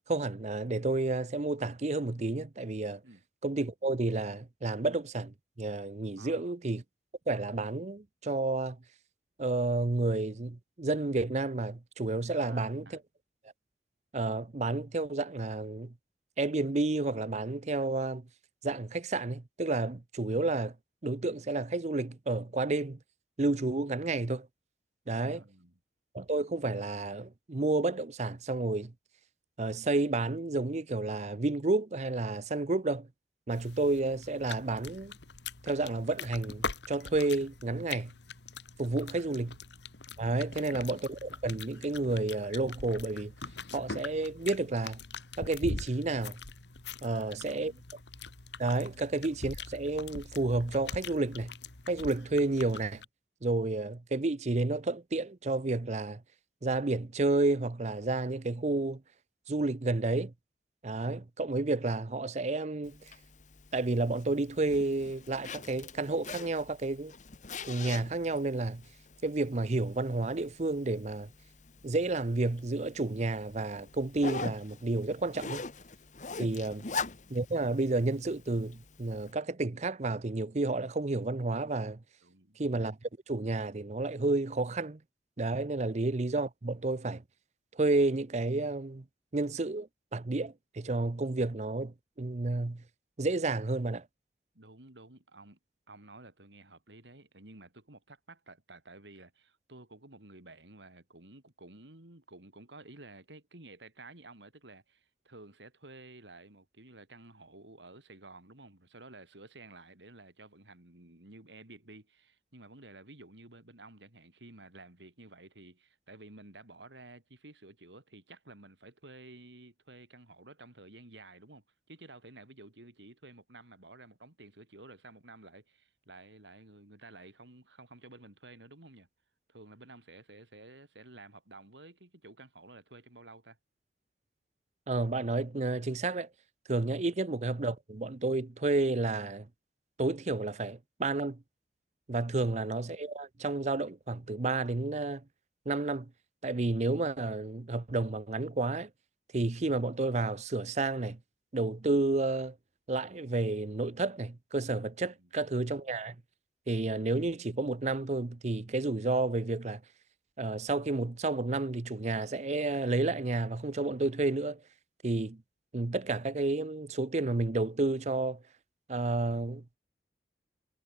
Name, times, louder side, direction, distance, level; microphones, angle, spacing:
voice 1, 0.1-3.0 3.4-6.8 7.3-8.8 9.4-12.9 14.1-15.9 16.4-18.3 18.6-20.7 21.0-23.0 23.4-24.5 25.1-25.4 26.1-28.9 29.6-33.1 33.5-35.1 35.6-38.1 38.8-39.6 40.2-43.3 43.7-45.0 45.4-46.4 47.0-47.7 48.6-51.5 51.9-53.0 53.4-56.2 56.6-59.0 59.5-60.3 60.8-63.0 63.7-67.1 67.7-68.8 69.2-71.3 71.8-75.7 76.4-76.8 77.3-82.0 82.6-85.0 85.4-87.2 87.7-89.0 89.3-92.8 93.2-94.0 134.9-136.3 136.7-139.5 140.0-141.4 142.1-145.2 145.7-146.1 146.4-148.9 149.3-151.2 151.5-152.5 152.9-156.1 156.7-159.8 160.4-164.6 165.0-165.4 165.7-168.4 168.9-169.6, right 2 dB, 40° right, 0.7 m, -31 dB
voice 2, 6.2-6.5 12.3-13.0 25.1-25.8 38.9-39.5 40.4-40.8 47.0-47.8 48.9-49.0 76.7-76.8 82.2-82.6 94.5-95.6 95.9-129.1 129.5-133.6 137.1-137.2 142.4-142.5 155.0-155.3, right 2 dB, 90° right, 3.8 m, -53 dB
sound 1, 33.5-53.0, left 4 dB, 80° left, 2.4 m, -43 dB
Zipper (clothing), 62.8-79.3, left 4 dB, 45° left, 1.4 m, -44 dB
head